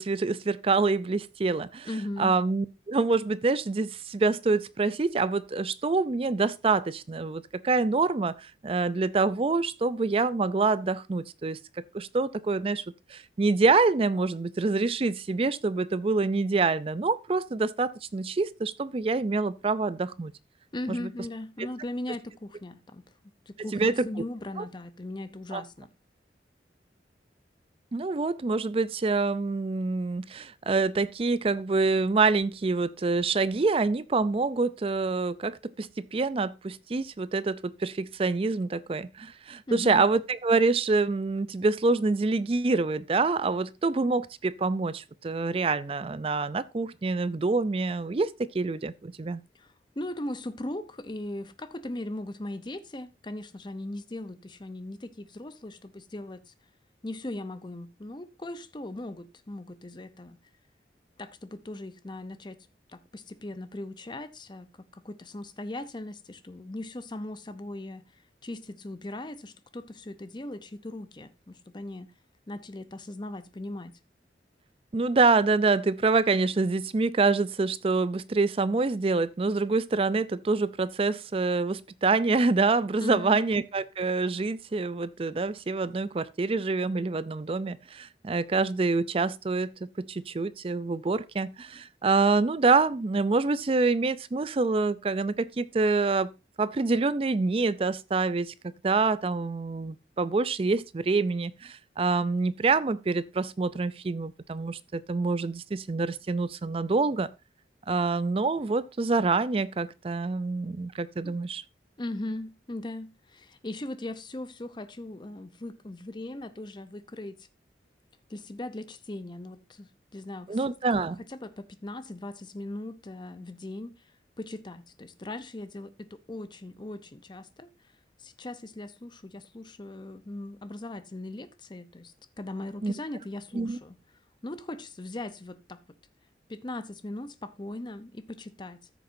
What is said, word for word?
свер сверкала и блестела. Мгм. Ам, ну, может быть, знаешь, здесь себя стоит спросить: а вот, э, что мне достаточно? Вот какая норма, э, для того, чтобы я могла отдохнуть? То есть как что такое, знаешь, вот не идеальное, может быть, разрешить себе, чтобы это было не идеально, но просто достаточно чисто, чтобы я имела право отдохнуть. Может быть, Мгм, да. Ну, посмотреть для меня это кухня. Там, т Для тебя кухня, это если не кухня, убрана, да, для меня это да? ужасно. Ну вот, может быть, ам, э, такие как бы маленькие вот, э, шаги, они помогут, э, как-то постепенно отпустить вот этот вот перфекционизм такой. Слушай, а Мгм. вот ты говоришь, эм, тебе сложно делегировать, да? А вот кто бы мог тебе помочь вот, э, реально на на кухне, в доме? Есть такие люди у тебя? Ну, это мой супруг, и в какой-то мере могут мои дети. Конечно же, они не сделают еще, они не такие взрослые, чтобы сделать. Не все я могу им. Ну, кое-что могут, могут из этого. Так, чтобы тоже их на- начать так постепенно приучать а, к какой-то самостоятельности, что не все само собой э, чистится и убирается, что кто-то все это делает, чьи-то руки, ну, чтобы они начали это осознавать, понимать. Ну да, да-да, ты права, конечно, с детьми кажется, что быстрее самой сделать, но, с другой стороны, это тоже процесс, э, воспитания, да, Мгм. образования, как, э, жить. Э, вот, э, да, все в одной квартире живем или в одном доме. Э, каждый участвует по чуть-чуть, э, в уборке. А, ну да, м, может быть, э, имеет смысл, э, ка на какие-то определенные дни это оставить, когда там побольше есть времени. Ам, не прямо перед просмотром фильма, потому что это может действительно растянуться надолго, а, но вот заранее как-то, м, как ты думаешь? Мгм. Да. Еще вот я все, все хочу э, вы- время тоже выкроить для себя, для чтения. Ну вот, не знаю, Ну с- да. х- хотя бы по пятнадцать-двадцать минут э, в день почитать. То есть раньше я делала это очень-очень часто. Сейчас, если я слушаю, я слушаю м, образовательные лекции, то есть когда мои руки заняты, я Мгм. слушаю. Ну вот хочется взять вот так вот пятнадцать минут спокойно и почитать.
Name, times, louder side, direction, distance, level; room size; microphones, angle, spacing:
voice 1, 0.0-1.9 2.2-11.6 11.9-12.8 13.1-20.3 20.9-21.1 23.7-24.1 24.6-24.7 25.5-25.6 27.9-49.4 74.9-96.3 96.6-98.5 98.8-107.3 107.9-111.6 120.5-121.2 132.8-132.9 133.5-133.8, right 3 dB, 30° right, 0.4 m, -26 dB
voice 2, 1.8-2.4 20.7-23.0 23.5-25.9 39.7-40.0 49.5-56.5 57.0-60.4 61.2-62.6 62.9-72.1 72.5-73.9 83.0-83.4 111.2-111.4 112.0-117.5 118.3-123.9 124.4-127.9 128.2-134.0 134.4-135.8 136.5-138.9, left 1 dB, 25° left, 0.6 m, -39 dB
14.0 x 6.6 x 2.6 m
head